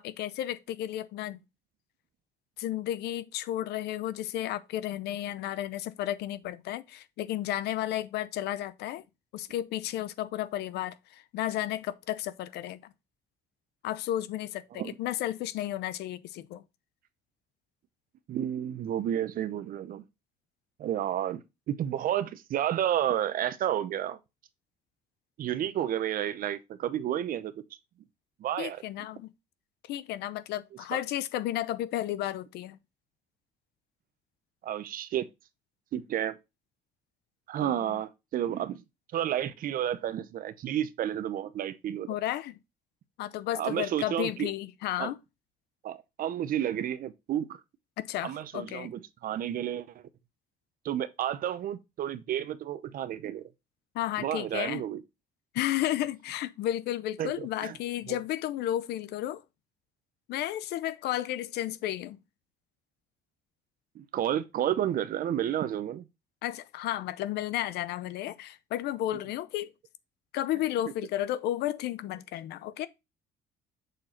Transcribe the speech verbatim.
एक ऐसे व्यक्ति के लिए अपना जिंदगी छोड़ रहे हो जिसे आपके रहने या ना रहने से फर्क ही नहीं पड़ता है, लेकिन जाने वाला एक बार चला जाता है, उसके पीछे उसका पूरा परिवार ना जाने कब तक सफर करेगा। आप सोच भी नहीं सकते, इतना सेल्फिश नहीं होना चाहिए किसी को। हम्म, वो भी ऐसे ही बोल रहे हो तुम। अरे यार, ये तो बहुत ज्यादा ऐसा हो गया, यूनिक हो गया मेरी लाइफ में, कभी हुआ ही नहीं ऐसा कुछ। वाह ठीक यार। है ना, ठीक है ना, मतलब इसका हर चीज कभी ना कभी पहली बार होती है। शिट। ठीक है। हाँ चलो, अब थोड़ा लाइट फील हो रहा है पहले से, एटलीस्ट पहले से तो बहुत लाइट फील हो रहा हो रहा है। हाँ तो बस, है। तो अब मैं फिर सोच रहा कभी हूँ कि भी। हाँ। अब अब मुझे लग रही है भूख। अच्छा। अब मैं सोच ओके। रहा हूँ कुछ खाने के लिए, तो मैं आता हूँ थोड़ी देर में तुम्हें उठाने के लिए। हाँ हाँ वाह, ठीक है। राइमिंग हो बिल्कुल बिल्कुल, बाकी जब भी तुम लो फील करो, मैं सिर्फ एक कॉल के डिस्टेंस पे ही हूँ। कॉल कॉल कौन कर रहा है? मैं मिलने आ जाऊंगा ना। अच्छा हाँ, मतलब मिलने आ जाना भले, बट मैं बोल रही हूँ कि कभी भी लो फील करो तो ओवर थिंक मत करना, ओके।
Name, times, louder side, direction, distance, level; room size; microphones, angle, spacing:
voice 1, 0.0-1.4 2.6-9.0 9.3-12.9 13.8-16.6 28.6-29.3 29.9-32.8 37.6-38.0 42.1-42.6 43.2-45.2 48.0-48.9 53.9-54.8 55.5-59.4 60.3-62.2 66.4-69.7 70.3-72.9, left 13 dB, 75° left, 0.6 m, -33 dB
voice 2, 18.3-20.1 20.8-21.4 21.7-24.2 25.4-27.5 28.4-28.8 34.6-35.3 35.9-36.4 37.5-38.8 39.1-42.1 43.5-44.5 45.0-45.1 45.8-47.6 48.2-50.0 50.8-53.5 54.2-55.0 57.2-57.8 58.1-58.2 63.9-66.1, right 11 dB, 55° right, 0.7 m, -31 dB
6.6 x 3.9 x 4.3 m
cardioid pair, 110°, 17 cm